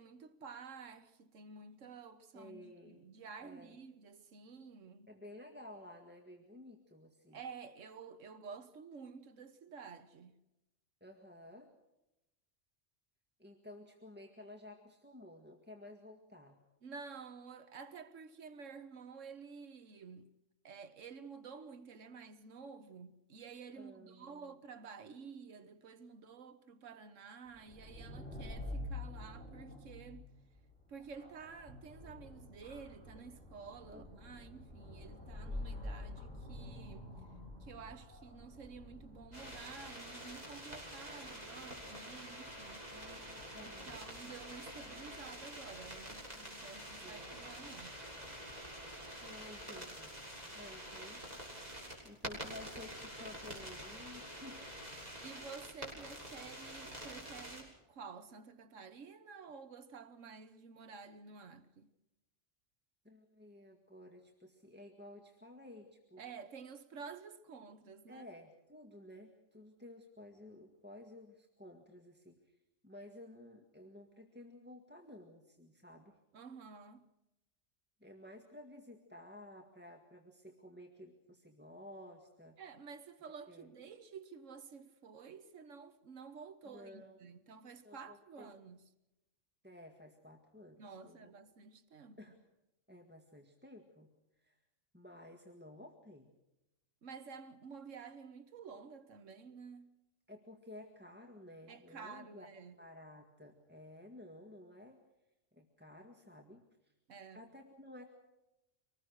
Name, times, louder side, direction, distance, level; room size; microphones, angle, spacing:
voice 1, 0.0-5.1 7.3-10.3 16.8-20.3 20.6-30.3 30.9-37.1 37.6-42.9 43.6-48.0 55.2-61.9 66.2-68.2 76.3-77.0 82.6-88.8 90.8-92.2 97.0-99.9 101.7-102.8 107.1-107.4, right 5 dB, 90° right, 1.5 m, -51 dB
voice 2, 2.3-3.1 3.4-3.8 5.1-7.4 11.0-11.7 13.4-16.6 23.8-24.5 33.9-34.7 35.4-35.6 42.9-44.0 47.0-47.3 49.2-50.2 50.5-51.2 52.0-54.6 63.0-66.2 68.1-72.6 72.8-76.2 78.0-82.6 83.5-83.7 86.6-87.2 87.8-88.6 89.6-91.3 92.2-92.4 92.9-94.1 94.4-94.6 94.9-96.3 100.3-102.5 102.8-105.0 105.5-106.9 107.3-108.0, left 1 dB, 10° right, 1.9 m, -54 dB
sound 1, 27.5-40.1, left 2 dB, 10° left, 7.3 m, -47 dB
sound 2, 39.3-57.6, equal, 35° right, 6.8 m, -47 dB
25.5 x 20.0 x 6.4 m
omnidirectional pair, 1.3 m